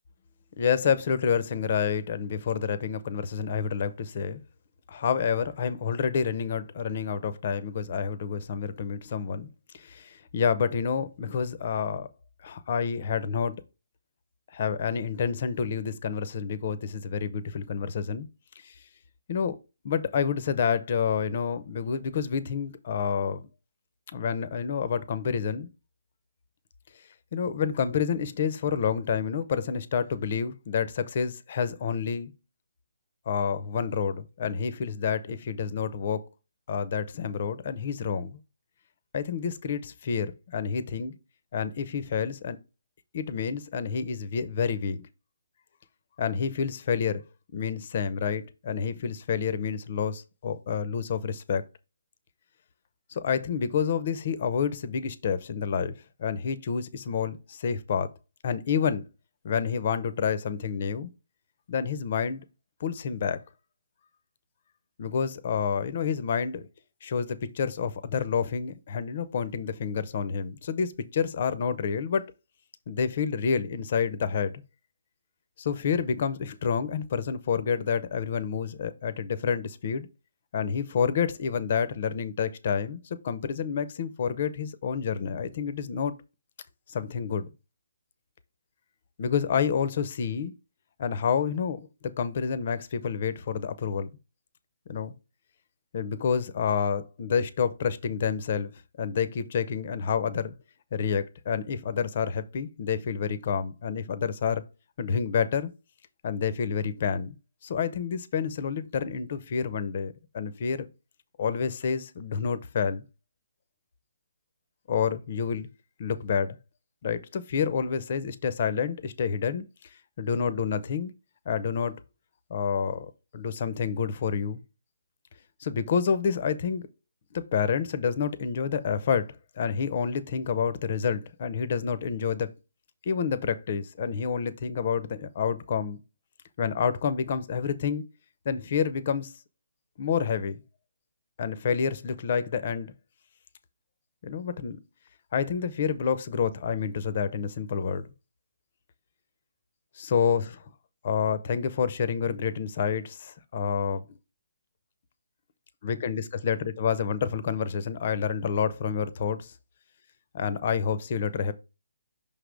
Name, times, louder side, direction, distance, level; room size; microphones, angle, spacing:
voice 1, 0.6-4.4 4.9-9.5 9.7-12.1 12.4-13.5 14.5-18.3 18.6-18.7 19.3-19.6 19.8-23.5 24.1-25.7 27.3-32.3 33.3-36.2 36.7-38.4 39.1-41.2 41.5-42.6 43.1-45.1 46.2-47.2 47.5-51.6 53.1-55.9 56.2-58.1 58.4-59.0 59.4-61.1 61.7-62.4 62.8-63.4 65.0-66.7 67.0-72.3 72.9-74.5 75.6-80.1 80.5-86.1 86.9-87.5 89.2-90.5 91.0-94.1 94.9-95.1 95.9-98.7 99.0-100.5 100.9-104.6 105.0-105.7 106.2-107.3 107.6-110.9 111.4-113.0 114.9-115.7 116.0-116.6 117.0-119.6 120.2-121.1 121.5-122.0 122.5-123.1 123.3-124.6 125.6-126.9 127.3-132.5 133.1-136.0 136.6-138.0 138.4-139.3 140.0-140.6 141.4-142.9 144.2-144.8 145.3-148.1 150.0-150.6 151.0-154.0 155.8-159.5 160.3-161.5, left 6 dB, 45° left, 0.6 m, -28 dB
5.7 x 3.4 x 5.1 m
hypercardioid pair, 160°, 0 cm